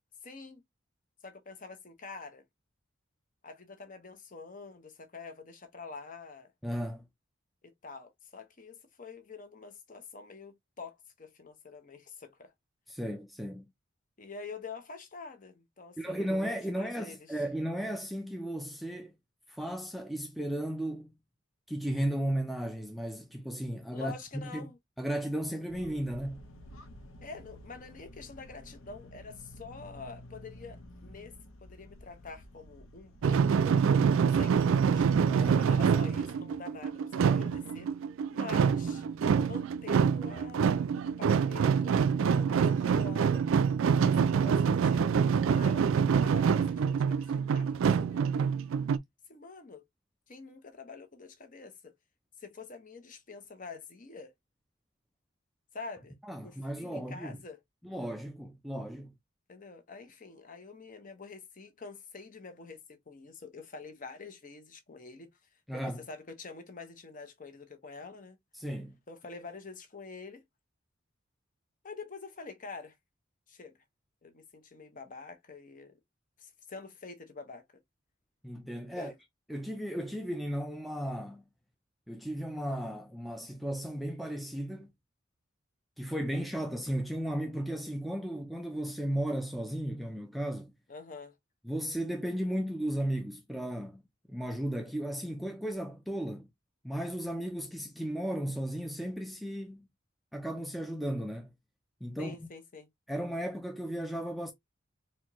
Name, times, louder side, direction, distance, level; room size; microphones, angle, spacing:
voice 1, 0.2-0.6 1.2-2.4 3.4-6.5 7.6-12.5 14.2-17.4 23.9-24.8 27.2-33.8 34.4-35.1 35.6-37.9 38.3-39.1 39.4-43.5 43.9-45.2 45.5-48.5 49.3-49.8 50.3-51.9 52.4-54.3 55.7-56.2 56.4-57.6 59.5-65.3 65.7-68.4 69.1-70.4 71.8-73.0 73.5-73.8 74.2-76.0 76.4-77.6 79.0-79.2 90.9-91.3 102.2-102.9, left 4 dB, 40° left, 0.8 m, -47 dB
voice 2, 6.6-7.0 12.9-13.7 16.0-19.1 19.5-21.1 21.7-24.7 25.0-26.5 35.3-35.7 56.2-57.4 57.8-59.1 65.7-66.0 68.5-69.0 78.4-79.1 79.5-81.4 82.1-84.9 86.0-90.7 91.6-94.0 94.3-96.5 96.8-99.9 100.3-101.5 102.0-102.5 103.1-104.5, right 1 dB, ahead, 0.4 m, -35 dB
sound 1, 25.7-34.0, left 1 dB, 70° left, 0.8 m, -51 dB
Taiko drummers short performance, 33.2-49.0, right 6 dB, 70° right, 0.3 m, -26 dB
4.2 x 2.2 x 3.0 m
head